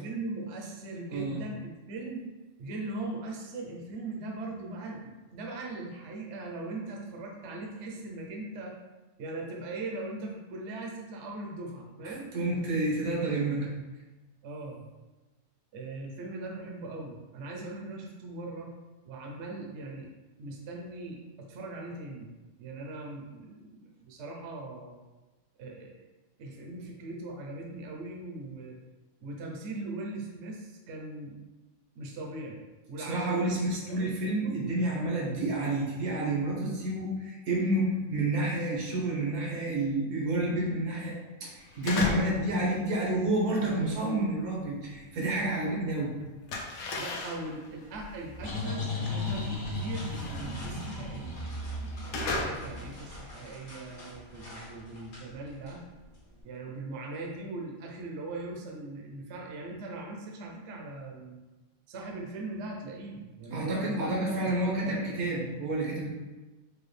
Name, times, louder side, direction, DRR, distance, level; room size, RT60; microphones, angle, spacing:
voice 1, 0.0-2.2 2.6-8.8 9.2-12.7 14.4-14.9 15.7-18.7 19.0-20.1 20.4-22.3 22.6-25.0 25.6-26.1 26.4-28.8 29.2-31.4 32.0-32.6 32.9-33.6 33.8-34.6 35.1-35.2 47.0-51.4 52.1-55.8 56.4-61.4 61.9-64.5, right 2 dB, 60° right, 0 dB, 0.8 m, -40 dB
voice 2, 12.0-13.7 33.1-41.1 41.4-46.1 63.5-66.1, right 2 dB, 90° right, -3 dB, 1.4 m, -29 dB
sound 1, 41.6-42.5 42.7-45.7 45.9-53.1, left 3 dB, 85° left, 1.1 m, -37 dB
sound 2, 47.9-53.4, left 2 dB, 45° left, 0.8 m, -36 dB
sound 3, 49.6-56.4, left 1 dB, 70° left, 1.6 m, -50 dB
4.7 x 2.3 x 3.2 m, 1.2 s
omnidirectional pair, 1.5 m